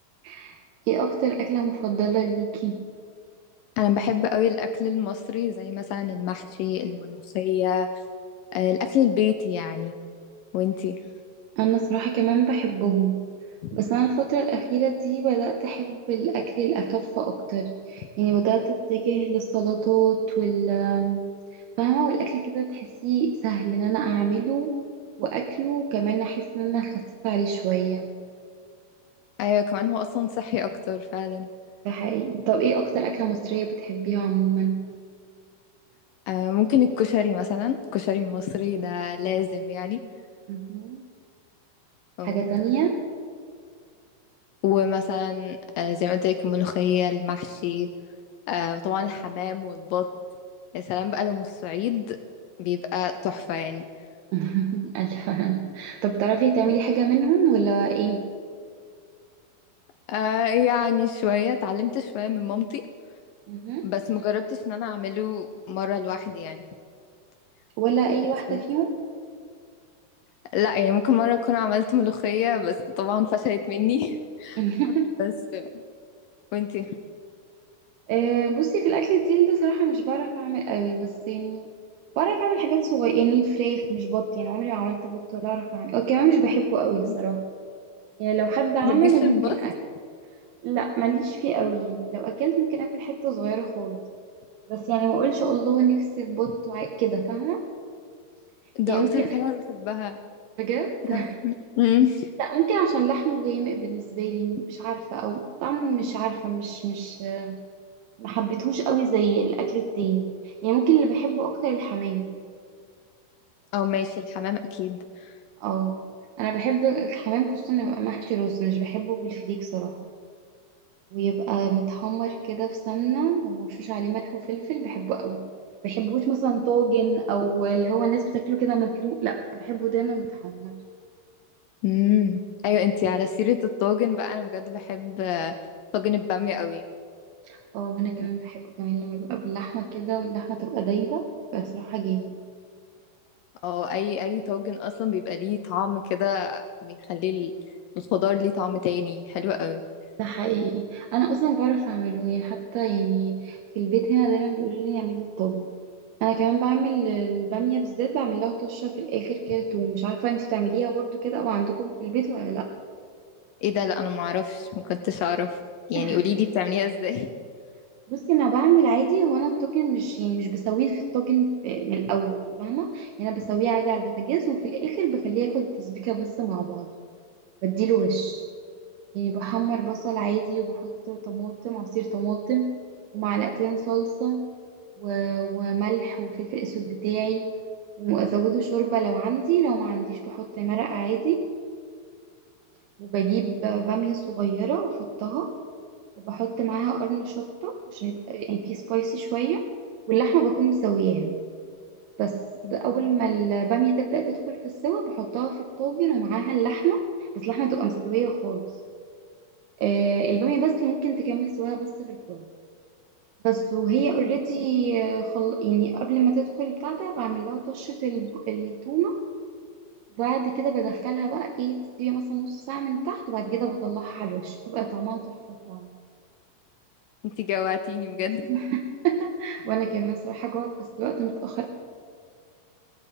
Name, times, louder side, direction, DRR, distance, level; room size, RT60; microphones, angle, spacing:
voice 1, 0.2-0.6 0.9-2.8 11.6-13.3 13.7-21.3 21.8-24.8 25.2-28.1 31.9-34.9 40.5-41.0 42.2-43.0 54.3-58.3 63.5-63.9 67.8-69.0 74.6-75.2 78.1-81.7 82.2-87.5 88.2-89.7 90.6-94.0 94.7-97.7 98.9-99.3 100.6-101.4 102.4-107.6 108.2-112.4 115.6-116.1 116.4-120.1 121.1-125.5 125.8-130.9 137.5-142.4 150.2-155.7 156.2-162.7 165.9-166.2 168.1-176.9 177.6-178.4 179.1-182.7 183.1-184.4 185.0-187.5 188.0-191.5 193.0-195.5 196.2-199.7 200.1-201.4 202.2-202.4 202.7-207.1 207.4-208.8 209.8-212.5 213.4-219.2 220.2-225.9 228.5-231.7, right 7 dB, 80° right, 2 dB, 2.9 m, -25 dB
voice 2, 3.8-7.9 8.5-9.9 10.5-11.0 29.4-31.5 36.3-40.0 42.2-42.5 44.6-47.9 48.5-50.1 50.7-52.2 52.6-53.8 60.1-62.8 63.8-66.6 68.5-68.6 70.5-74.6 75.2-75.7 76.5-76.9 87.1-87.2 88.8-89.5 98.8-100.2 101.1-102.3 113.7-115.3 131.8-135.5 135.9-136.8 138.2-138.3 143.6-147.5 148.0-149.8 163.6-165.5 165.9-167.3 202.6-202.7 227.2-228.5, left 9 dB, 80° left, 8 dB, 2.0 m, -26 dB
17.5 x 15.0 x 5.1 m, 2.1 s
omnidirectional pair, 4.7 m